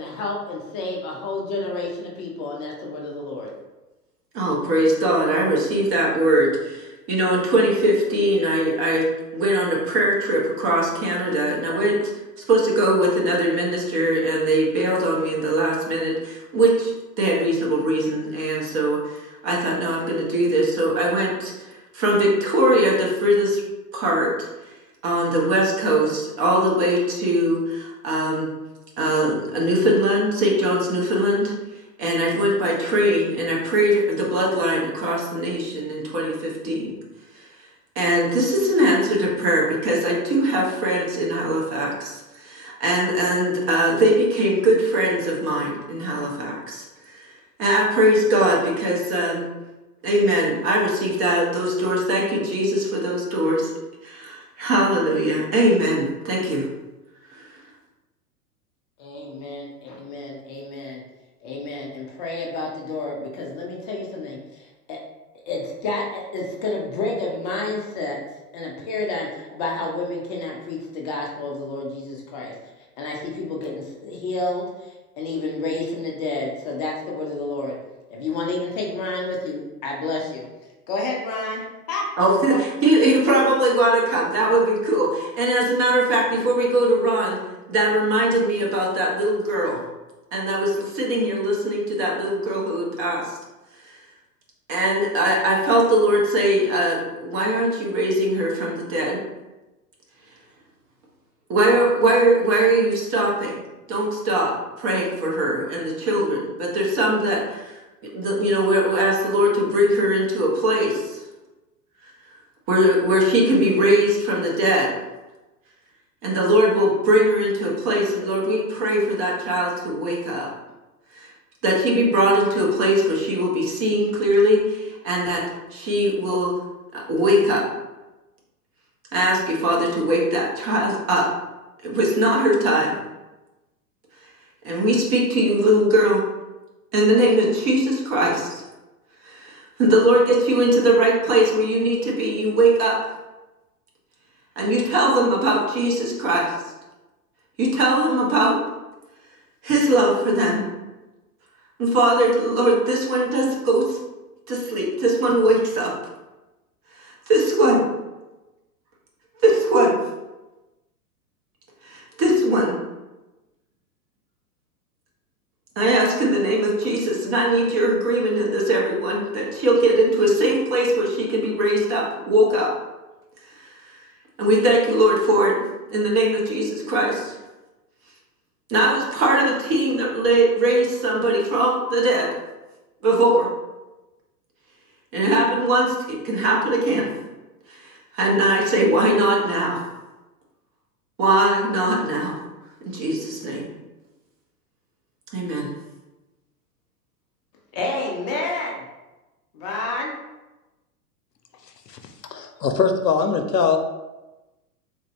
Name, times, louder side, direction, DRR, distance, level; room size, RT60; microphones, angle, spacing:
voice 1, 0.0-3.5 59.0-61.0 61.4-65.0 65.5-68.2 68.5-72.5 73.0-77.8 78.1-80.5 80.9-82.1 82.5-82.6 197.7-198.8 199.5-200.1, left 2 dB, 30° left, -1 dB, 0.5 m, -29 dB
voice 2, 4.3-9.0 9.3-12.0 12.5-21.5 21.9-23.6 23.9-24.5 25.0-28.5 29.0-31.5 32.0-36.9 38.0-46.8 47.6-49.5 50.0-53.7 54.0-56.6 57.4-57.5 82.2-87.4 87.7-89.8 90.3-93.4 94.7-99.2 101.5-103.5 103.9-104.5 104.8-107.8 108.1-111.2 112.7-114.9 116.2-120.5 121.2-121.3 121.6-125.4 125.7-126.5 126.9-127.6 129.1-131.3 131.8-132.9 134.6-136.2 136.9-138.6 139.2-143.0 144.6-146.5 147.6-148.6 149.6-150.6 151.8-154.0 154.5-155.9 157.0-157.8 159.4-160.0 161.8-162.7 165.8-172.7 173.6-173.7 174.4-175.5 175.9-177.4 178.7-182.3 183.0-183.5 185.1-187.1 187.7-189.8 191.2-192.4 192.8-193.7 195.3-195.7, right 1 dB, 30° right, -2 dB, 0.8 m, -20 dB
voice 3, 202.3-203.8, left 6 dB, 85° left, 6 dB, 0.6 m, -21 dB
3.6 x 2.6 x 3.1 m, 1.1 s
figure-of-eight pair, 105°, 47 cm